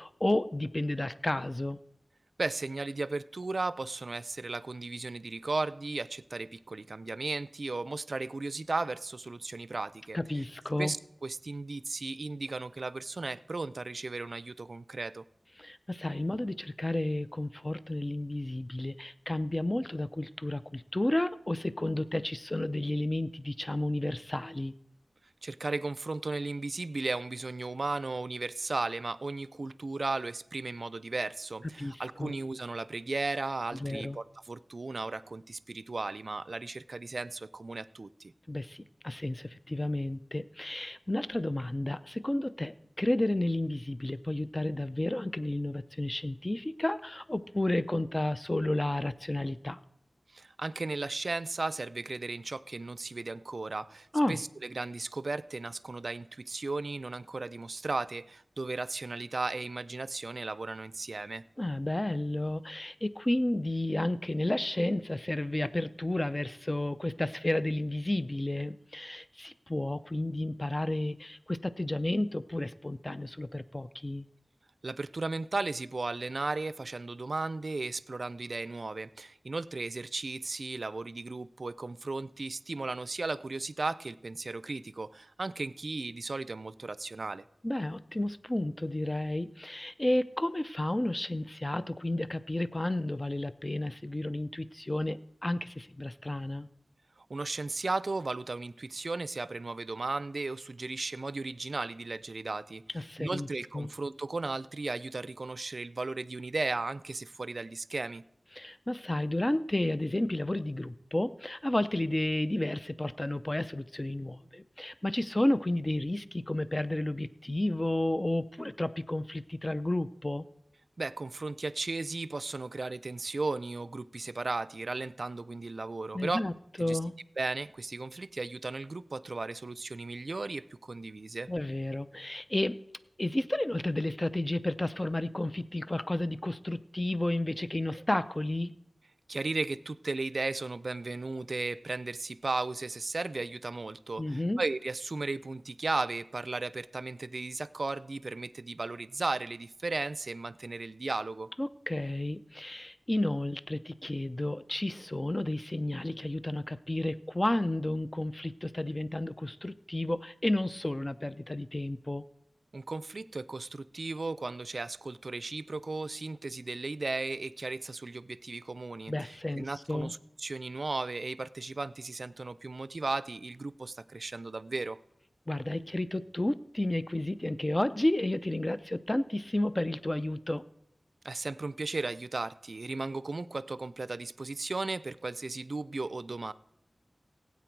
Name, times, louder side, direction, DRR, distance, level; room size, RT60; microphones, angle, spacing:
voice 1, 0.0-1.8 10.1-10.9 15.6-24.7 31.8-32.3 33.7-34.2 38.5-49.8 54.1-54.4 61.6-74.2 87.6-96.7 102.9-103.5 103.7-103.9 108.5-120.5 126.1-126.5 126.8-127.1 131.5-132.8 133.2-138.7 144.2-144.6 151.6-162.2 169.1-170.1 175.5-180.6, left 1 dB, 30° left, 13 dB, 0.6 m, -32 dB
voice 2, 2.4-10.2 10.8-11.0 11.2-15.3 25.4-38.3 50.3-61.4 74.8-87.5 97.3-102.8 103.2-108.2 121.0-126.4 126.8-127.0 127.4-131.5 139.3-151.5 162.7-175.0 181.2-186.5, right 3 dB, 70° right, 17 dB, 0.4 m, -35 dB
17.0 x 8.5 x 4.6 m, 0.77 s
wide cardioid pair, 55°, 0 cm